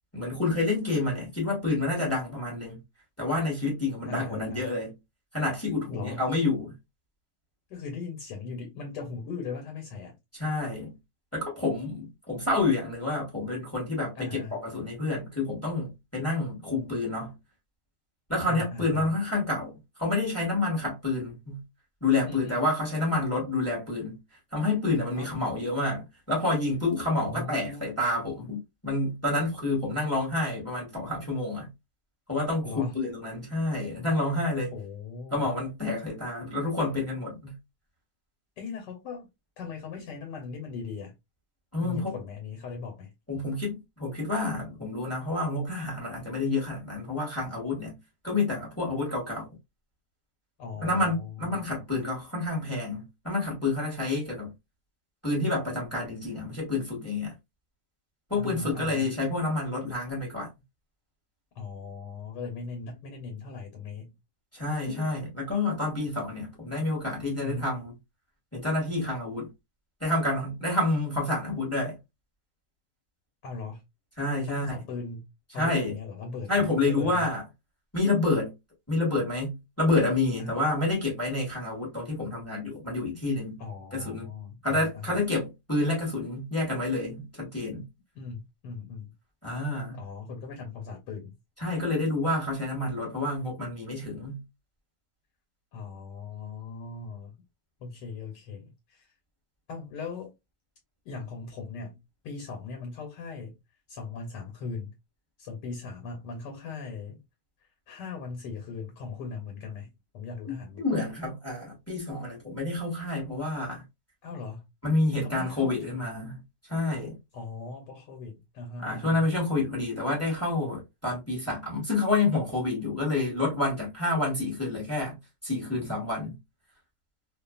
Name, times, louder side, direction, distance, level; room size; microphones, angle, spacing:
voice 1, 0.1-2.8 3.2-4.9 5.3-6.7 10.3-11.0 11.3-17.4 18.3-21.6 22.0-24.2 24.5-31.7 32.3-34.7 35.3-37.5 41.7-42.2 43.3-48.0 48.2-49.5 50.8-54.5 55.2-57.3 58.3-60.5 64.5-67.9 68.5-69.5 70.0-72.0 74.2-74.7 75.5-76.0 76.5-77.4 77.9-78.5 78.9-83.6 83.9-84.3 84.6-87.8 89.4-90.0 91.6-94.4 110.5-113.8 114.8-116.4 116.7-117.2 118.8-125.2 125.4-126.4, left 2 dB, 10° left, 0.9 m, -28 dB
voice 2, 4.1-4.7 5.9-6.3 7.7-10.2 14.2-14.6 18.4-19.1 22.3-22.6 25.2-25.3 27.2-27.9 32.6-33.0 34.7-35.5 38.6-39.3 39.6-41.1 41.8-43.1 50.6-51.6 58.4-59.2 61.5-64.1 67.3-67.7 73.4-73.8 74.5-75.3 75.5-77.3 80.4-80.6 83.6-85.2 88.2-89.1 89.9-91.3 95.7-97.3 97.8-99.1 99.7-100.3 101.0-103.6 103.9-104.9 105.4-107.2 107.9-110.8 114.2-114.7 115.2-116.1 117.3-119.2, left 4 dB, 90° left, 1.4 m, -39 dB
2.7 x 2.4 x 2.3 m
omnidirectional pair, 1.8 m